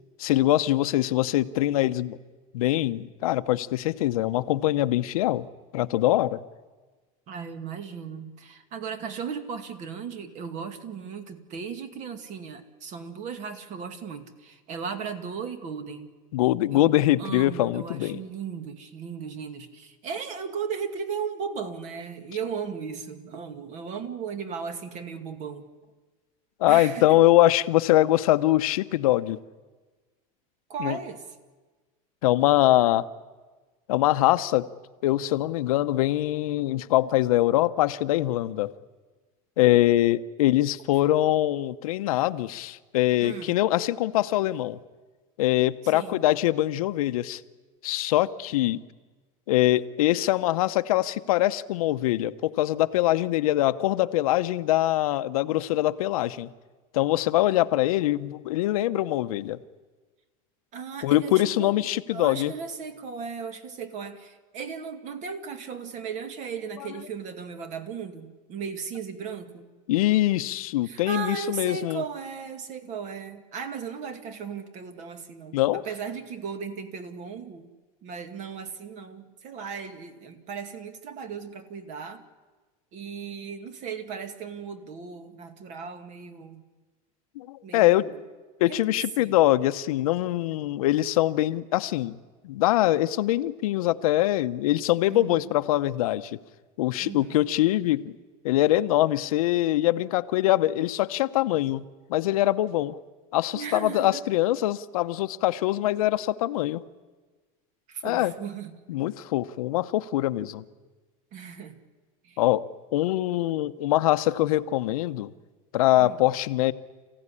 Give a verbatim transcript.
Se ele gosta de você, se você treina eles bem, cara, pode ter certeza, é uma companhia bem fiel pra toda hora. Ah, eu imagino. Agora, cachorro de porte grande, eu gosto muito, desde criancinha. São duas raças que eu gosto muito. É Labrador e Golden. Golden, Golden Eu Retriever fala amo, eu muito acho bem. lindos, lindos, lindos. É, o Golden Retriever é um bobão, né? E eu amo isso, amo. Eu amo o animal assim que é meio bobão. Ah, então eu acho que você vai gostar do Sheepdog, Qual né? é esse? É uma, é uma raça, eu, se eu não me engano, vem de qual país da Europa? Acho que da Irlanda. É, eles foram treinados, é, que Hum, não, assim como o pastor alemão, para sim. cuidar de rebanho de ovelhas. Só que é, essa é uma raça que ela se parece com uma ovelha, por causa da pelagem dele, é da cor da pelagem, e da, da grossura da pelagem. Então você vai olhar para ele, ele lembra uma ovelha. Ah, Por, ele é por isso o nome de tipo. Eu acho que Sheepdog. eu já sei qual é, eu acho que eu sei qual é. Ele não, não tem um cachorro semelhante a ele naquele filme da Dama e o Vagabundo? Um meio cinza e branco? Isso, tem Ah, isso eu sei qual mesmo. é, eu sei qual é. Ai, mas eu não gosto de cachorro muito peludão assim, não. Não? Apesar de que Golden tem pelo longo, mas não assim, não. Sei lá, ele parece muito trabalhoso pra cuidar. E não sei, ele parece ter um odor natural meio, É, eu, meio, eu meio tive agressivo. Sheepdog, assim, não, eles são bem, assim, dá, eles são bem limpinhos até, eles são bem bobões, para falar a verdade. O, chi- o que eu Uhum. tive, ele era enorme, você ia brincar com ele, ele só tinha tamanho, mas ele era bobão. Assustava as crianças, assustava os outros cachorros, mas era só tamanho. É, Fofo. muito fofo, uma fofura mesmo. Ó, um- uma raça que eu recomendo para porte médio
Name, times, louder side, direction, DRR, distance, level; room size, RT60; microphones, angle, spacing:
voice 1, 0.2-2.2 2.5-5.5 5.7-6.4 16.3-18.2 26.6-29.4 30.8-31.0 32.2-33.0 33.9-34.7 35.0-38.7 39.6-44.8 45.4-47.4 47.8-48.8 49.5-56.5 56.9-59.6 61.0-62.5 69.9-72.0 75.5-75.8 87.4-88.1 88.6-92.2 92.4-96.4 96.8-98.1 98.4-103.0 103.3-106.8 108.0-108.3 108.9-110.7 112.4-112.6 112.9-115.3 115.7-116.7, left 15 dB, 90° left, 12 dB, 0.9 m, -23 dB
voice 2, 7.3-16.1 16.7-25.7 26.7-27.2 30.7-31.2 43.2-43.6 45.8-46.2 60.7-61.7 62.1-69.7 70.8-77.7 78.0-82.2 82.9-86.6 87.6-88.2 88.7-89.4 95.1-95.5 97.0-97.4 103.5-104.2 107.9-108.8 111.3-111.8 112.2-112.4 116.0-116.2, right 6 dB, 45° right, 8 dB, 2.2 m, -36 dB
28.0 x 15.5 x 9.9 m, 1.3 s
supercardioid pair, 140°, 18 cm